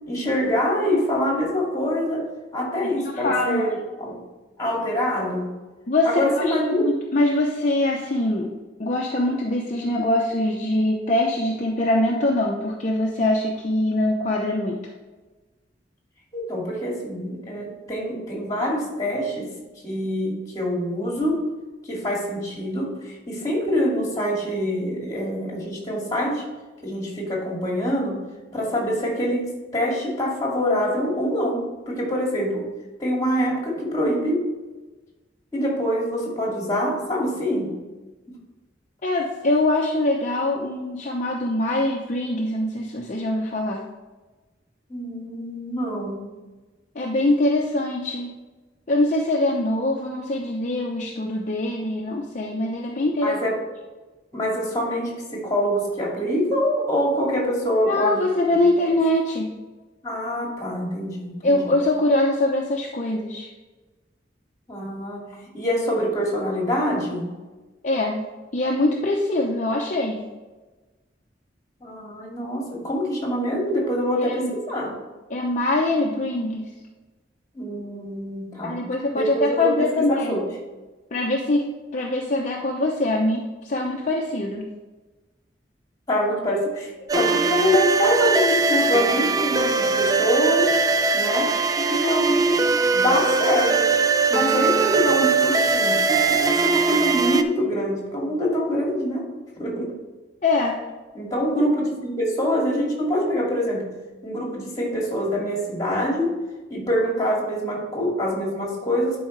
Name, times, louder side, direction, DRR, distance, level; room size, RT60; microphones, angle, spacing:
voice 1, 0.1-2.3 2.5-4.2 4.6-5.5 6.0-6.8 16.3-19.5 19.8-21.4 21.9-26.4 26.8-28.3 28.5-32.7 33.0-34.5 35.5-37.8 44.9-46.2 53.2-53.6 54.3-58.3 60.0-61.6 64.7-65.3 65.5-67.3 71.8-75.0 77.5-78.9 79.1-80.5 86.1-90.8 91.1-93.9 94.3-99.3 99.6-99.9 101.1-103.9 104.2-106.4 106.7-109.2, equal, 20° left, -2 dB, 2.3 m, -25 dB
voice 2, 3.0-3.7 5.9-8.5 8.8-14.8 39.0-43.8 46.9-48.3 48.9-53.4 57.8-59.5 61.4-63.5 67.8-68.2 68.5-70.2 74.3-74.5 75.3-76.7 78.6-80.4 81.1-84.7 100.4-100.8, left 1 dB, 45° left, -1 dB, 0.7 m, -23 dB
sound 1, 87.1-97.4, right 4 dB, 20° right, 0.3 m, -21 dB
11.0 x 4.7 x 3.2 m, 1.2 s
head